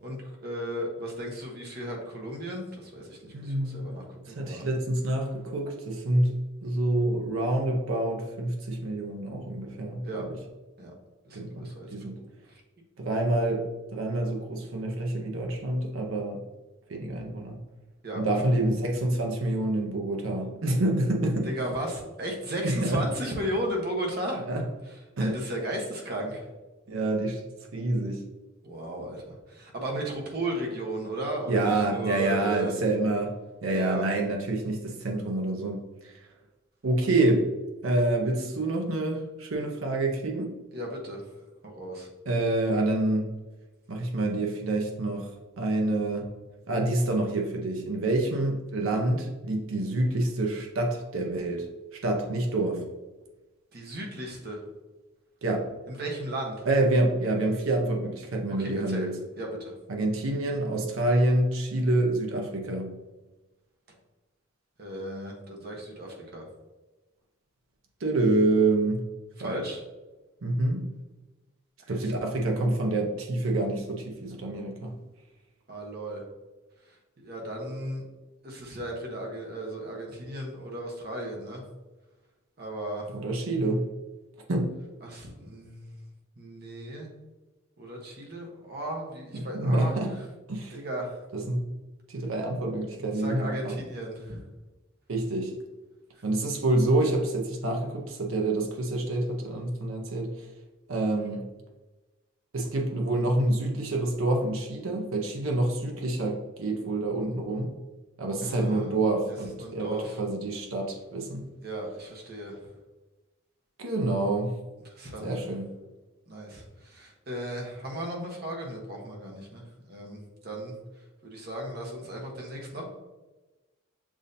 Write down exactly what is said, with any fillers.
Und äh, was denkst du, wie viel hat Kolumbien? Das weiß ich nicht, ich muss selber nachgucken. Das hatte ich letztens nachgeguckt, das sind so roundabout fünfzig Millionen auch ungefähr. Ja, ich. ja. Sind, was weiß die sind dreimal, dreimal so groß von der Fläche wie Deutschland, aber weniger Einwohner. Ja. Und davon leben sechsundzwanzig Millionen in Bogotá. Digga, was? Echt? sechsundzwanzig Millionen in Bogotá? Ja. Das ist ja geisteskrank. Ja, die ist riesig. Wow, Alter. Aber Metropolregion, oder? oder ja, oder? ja, ja, das ist ja immer. Ja, ja, nein, natürlich nicht das Zentrum oder so. Okay, äh, willst du noch eine schöne Frage kriegen? Ja, bitte. Hau raus. Äh, ah, dann mache ich mal dir vielleicht noch eine. Ah, die ist doch noch hier für dich. In welchem Land liegt die südlichste Stadt der Welt? Stadt, nicht Dorf. Die südlichste? Ja. In welchem Land? Äh, wir haben, ja, wir haben vier Antwortmöglichkeiten. Wenn okay, erzähl. Ja, bitte. Argentinien, Australien, Chile, Südafrika. Äh, dann sage ich Südafrika. Tadam. Falsch? Mhm. Ich glaube, Südafrika kommt von der Tiefe gar nicht so tief wie Südamerika. Ah, lol. Ja, dann ist es ja entweder Arge also Argentinien oder Australien, ne? Aber... Oder Chile. Ach, nee. Oder Chile? Oh, wie, ich weiß... Oh, Digga. Das sind die drei Antwortmöglichkeiten. Sag Argentinien. Richtig. Und es ist wohl so, ich habe es jetzt nicht nachgeguckt, das hat der, der das Quiz erstellt hat, uns dann erzählt, ähm, es gibt wohl noch ein südlicheres Dorf in Chile, weil Chile noch südlicher geht wohl da unten rum. Aber es ist halt nur ein Dorf und er wollte quasi die Stadt wissen. Ja, ich verstehe. Genau. Sehr schön. Nice. Äh, haben wir noch eine Frage? Ne, brauchen wir gar nicht, ne? Ähm, dann würde ich sagen, lass uns einfach demnächst noch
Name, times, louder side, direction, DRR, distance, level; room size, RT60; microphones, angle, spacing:
voice 1, 0.0-4.7 10.0-10.3 10.8-10.9 11.2-11.9 12.1-12.2 12.5-12.6 18.0-18.2 21.4-24.5 25.2-26.5 28.6-32.7 33.7-34.1 40.7-41.3 41.6-42.1 53.7-54.6 55.9-56.7 58.6-59.1 59.4-59.7 64.8-66.4 69.4-69.8 71.8-72.1 75.7-76.2 77.2-78.0 78.4-81.6 82.6-83.1 85.0-86.0 86.4-87.1 87.8-90.3 90.7-91.2 93.1-94.4 108.4-108.9 109.3-110.2 111.6-112.6 114.9-115.4 116.3-120.8 121.2-122.9, right 1 dB, 50° right, -1 dB, 0.9 m, -35 dB
voice 2, 3.3-3.8 4.2-6.3 6.6-10.4 11.3-12.2 13.0-16.4 16.9-17.6 18.1-21.5 22.6-23.0 24.5-24.6 25.2-25.3 26.9-27.4 27.7-28.2 31.5-33.4 33.6-36.1 36.8-37.5 37.8-40.5 42.3-43.3 43.9-45.3 45.6-46.3 46.7-51.7 52.0-52.8 55.4-55.7 56.7-59.1 59.9-62.9 68.0-69.0 69.4-69.6 70.4-70.9 71.9-74.9 83.1-83.9 84.5-84.7 89.3-90.1 90.5-90.8 91.3-91.7 92.1-93.8 95.1-95.5 96.2-100.4 100.9-101.4 102.5-107.7 108.2-111.4 113.8-114.5 115.2-115.7, right 2 dB, 80° right, 2 dB, 0.7 m, -27 dB
7.1 x 2.6 x 2.6 m, 1.1 s
head